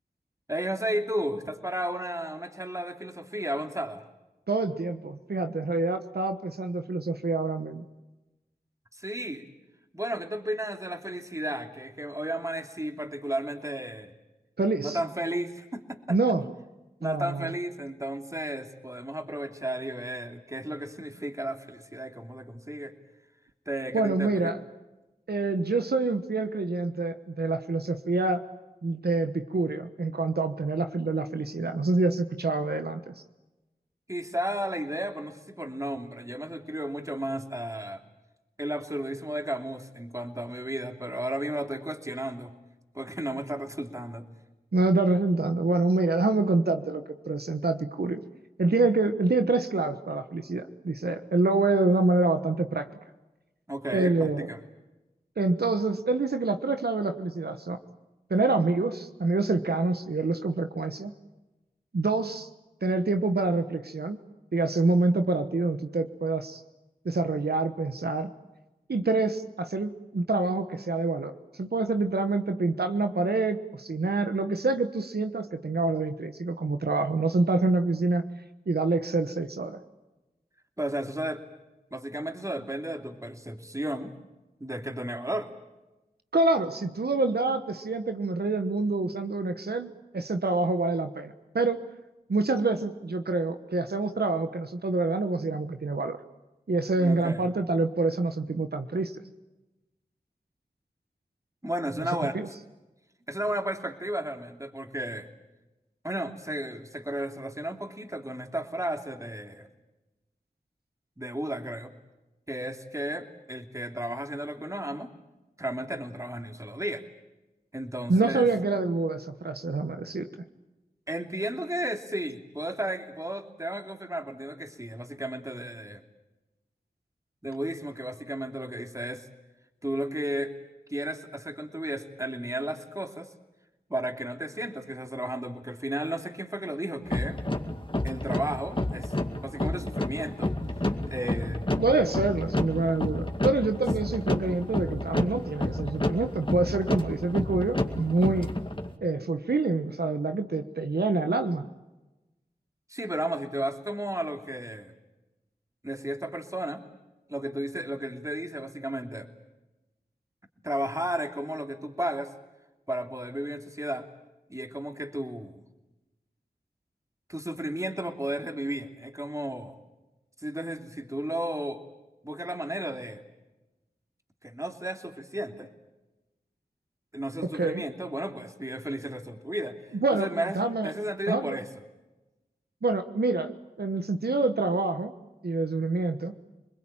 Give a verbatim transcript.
Hey, José, ¿y tú? ¿Estás para una, una charla de filosofía avanzada? Todo el tiempo. Fíjate, en realidad estaba pensando en filosofía ahora mismo. Sí. Bueno, ¿qué te opinas de la felicidad? Que, que hoy amanecí particularmente no ¿Feliz? tan feliz, No, no tan no. feliz, entonces podemos aprovechar y ver qué es lo que significa la felicidad y cómo se consigue. ¿Te, qué te, Bueno, te mira, opina? eh, yo soy un fiel creyente de la filosofía de Epicurio en cuanto a obtener la, fel- la felicidad. No sé si has escuchado de él antes. Quizá la idea, pero no sé si por nombre. Yo me suscribo mucho más a el absurdismo de Camus en cuanto a mi vida, pero ahora mismo lo estoy cuestionando porque no me está resultando. No me está resultando. Bueno, mira, déjame contarte lo que presenta Epicurio. Él tiene, que, él tiene tres claves para la felicidad. Dice, él lo ve de una manera bastante práctica. Ok, Él, eh, práctica. Entonces, él dice que las tres claves de la felicidad son tener amigos, amigos cercanos y verlos con frecuencia. Dos, tener tiempo para reflexión, dígase un momento para ti donde tú te puedas desarrollar, pensar. Y tres, hacer un trabajo que sea de valor. Se puede hacer literalmente pintar una pared, cocinar, lo que sea que tú sientas que tenga valor intrínseco como trabajo. No sentarse en la oficina y darle Excel seis horas. Pero, o sea, eso se- básicamente eso depende de tu percepción de que tiene valor. Claro, si tú de verdad te sientes como el rey del mundo usando un Excel, ese trabajo vale la pena. Pero muchas veces yo creo que hacemos trabajo que nosotros de verdad no consideramos que tiene valor. Y ese en Ok. gran parte tal vez por eso nos sentimos tan tristes. Bueno, es No una sé qué buena, piensas. es una buena perspectiva realmente, porque, bueno, se, se correlaciona un poquito con esta frase de, de Buda, creo, que es que el que trabaja haciendo lo que uno ama, realmente no trabaja ni un solo día. No sabía que Entonces, era de Buda esa frase, déjame decirte. entiendo que sí, puedo estar, puedo, tengo que confirmar, pero entiendo que sí, es básicamente de, de, de budismo, que básicamente lo que dice es, tú lo que quieres hacer con tu vida es alinear las cosas para que no te sientas que estás trabajando, porque al final no sé quién fue que lo dijo, que el trabajo es básicamente sufrimiento. Eh, Puede serlo, sin lugar a dudas. Pero yo también soy fiel creyente de que el trabajo no tiene que ser sufrimiento. Puede ser, como dice Picurio, muy eh, fulfilling, o sea, de verdad que te, te llena el alma. sí, pero vamos, si te vas como a lo que decía esta persona, lo que tú dices, lo que él te dice básicamente, trabajar es como lo que tú pagas para poder vivir en sociedad y es como que tu, tu sufrimiento para poder revivir. Es como, si, entonces, si tú lo buscas la manera de que no sea suficiente, no sea un Ok. sufrimiento, bueno, pues vive feliz el resto de tu vida. Entonces, Bueno, me hace, me déjame, hace sentido por déjame- eso. Bueno, mira, en el sentido de trabajo y de sufrimiento.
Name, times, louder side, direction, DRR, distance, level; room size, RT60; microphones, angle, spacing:
voice 1, 0.5-4.0 8.9-9.5 9.9-14.1 14.8-16.2 17.0-22.9 23.7-24.5 34.1-38.0 38.6-42.5 42.9-44.2 53.7-54.6 80.8-81.4 81.9-84.2 84.6-85.5 97.0-97.5 101.6-102.6 103.3-105.3 106.0-109.7 111.2-111.9 112.5-115.1 115.6-117.0 117.7-118.5 121.1-126.0 127.4-129.3 129.8-130.5 130.9-133.3 133.9-137.4 138.0-139.2 139.4-140.5 141.1-141.7 152.9-154.9 155.8-156.8 157.3-159.3 160.6-162.3 162.9-164.1 164.5-165.6 167.3-169.7 170.4-171.8 172.2-173.2 174.4-175.7 177.1-181.7, right 1 dB, 20° right, 5 dB, 2.9 m, -33 dB
voice 2, 4.5-7.8 14.6-15.0 16.1-16.4 17.0-17.5 23.9-24.6 25.3-28.4 28.8-33.0 44.7-48.2 48.6-52.9 53.9-54.5 55.4-57.8 58.3-61.1 61.9-62.5 62.8-64.2 64.5-66.6 67.0-68.3 68.9-71.3 71.6-78.2 78.7-79.8 86.3-91.8 92.3-96.2 96.7-99.1 102.3-102.5 118.1-120.3 141.8-148.5 149.0-151.6 177.5-177.8 179.9-180.9 181.3-181.6 182.8-183.5 183.8-185.1 185.4-186.3, right 3 dB, 85° right, 9 dB, 1.2 m, -26 dB
sound 1, 137.1-148.9, left 1 dB, 30° left, 2.2 m, -30 dB
28.0 x 21.0 x 8.9 m, 1.0 s
wide cardioid pair, 45°, 16 cm